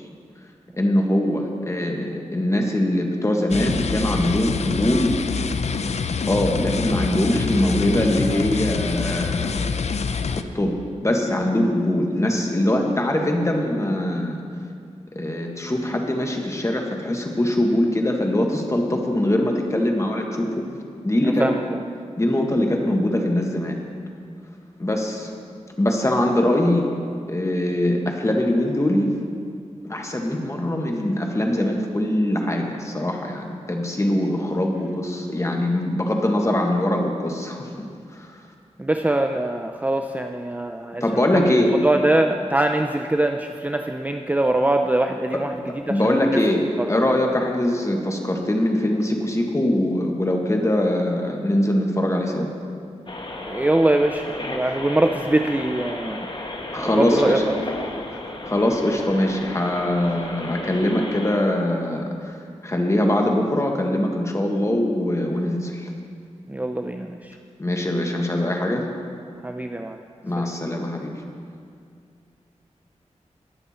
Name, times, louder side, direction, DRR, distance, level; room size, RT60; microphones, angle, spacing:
voice 1, 0.8-5.2 6.3-9.7 10.3-14.4 15.1-20.7 21.0-21.5 22.2-23.8 24.8-25.3 25.8-26.9 27.3-29.1 29.8-37.9 38.1-38.3 41.0-41.8 45.3-52.5 56.7-57.4 58.1-65.9 67.6-68.9 70.2-71.1, left 1 dB, 25° left, 1 dB, 1.6 m, -22 dB
sound 1, 3.5-10.4, left 5 dB, 65° left, 0.5 m, -26 dB
voice 2, 21.2-21.8 38.8-41.5 41.8-45.5 45.9-46.4 46.8-46.9 53.5-56.3 56.8-57.5 66.5-67.4 69.4-70.0 70.4-70.5, right 1 dB, 10° right, 4 dB, 0.5 m, -23 dB
sound 2, 53.1-61.4, left 2 dB, 40° left, 1.3 m, -34 dB
20.0 x 6.8 x 4.3 m, 2.3 s
wide cardioid pair, 75°, 12 cm